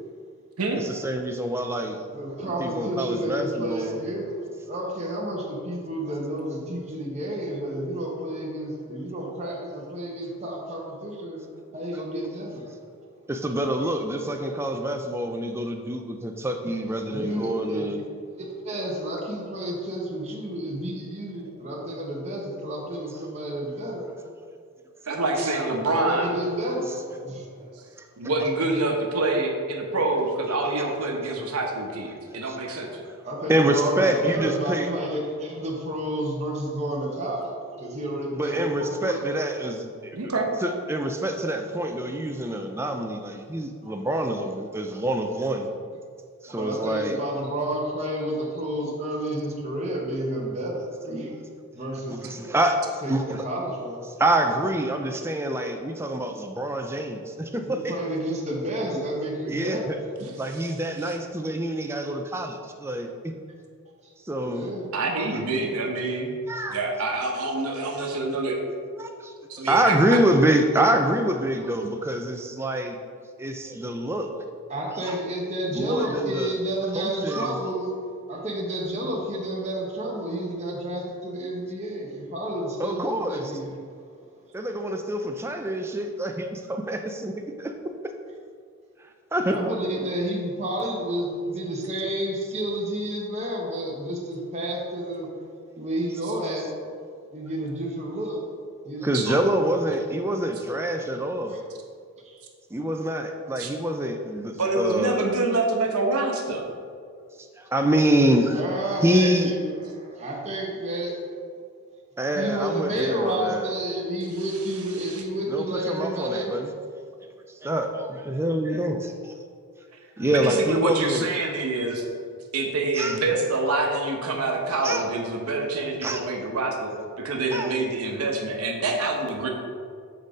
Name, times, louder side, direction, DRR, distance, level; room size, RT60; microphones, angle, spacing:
voice 1, 0.8-2.0 2.6-4.0 13.3-18.0 25.1-25.2 32.3-32.6 33.1-33.2 33.5-34.9 38.3-40.2 40.6-45.7 46.4-47.2 52.2-53.4 54.2-57.9 59.5-60.0 60.4-63.3 64.3-64.7 66.5-66.8 69.0-73.0 73.4-74.3 75.0-75.2 75.7-76.5 76.9-77.6 82.8-83.5 84.5-87.7 89.3-89.6 99.0-101.6 102.7-105.3 107.4-108.6 109.0-109.5 112.2-113.7 115.5-116.7 117.6-119.3 120.2-121.3 123.0-123.2 124.8-125.0 126.0-126.3 127.5-127.7, right 1 dB, 10° right, 4 dB, 0.4 m, -26 dB
voice 2, 2.1-11.4 11.7-12.6 16.6-16.7 17.1-17.9 18.3-24.1 25.8-27.8 33.2-39.2 42.4-42.6 43.8-43.9 46.5-51.3 51.7-52.3 53.0-54.0 57.6-60.3 64.0-64.1 64.4-64.9 74.7-84.0 89.5-95.3 95.8-96.7 97.3-98.4 98.8-99.6 101.5-101.6 102.2-102.4 108.5-109.6 109.9-111.3 112.3-116.7, right 1 dB, 30° right, -3 dB, 1.1 m, -30 dB
voice 3, 25.0-26.3 28.2-32.9 40.1-40.5 60.5-60.7 64.9-66.3 66.7-68.6 69.5-70.2 99.1-99.4 103.6-103.7 104.6-106.7 115.1-115.2 120.2-122.1 122.5-129.5, right 2 dB, 85° right, 2 dB, 1.0 m, -26 dB
7.6 x 4.0 x 5.0 m, 2.1 s
head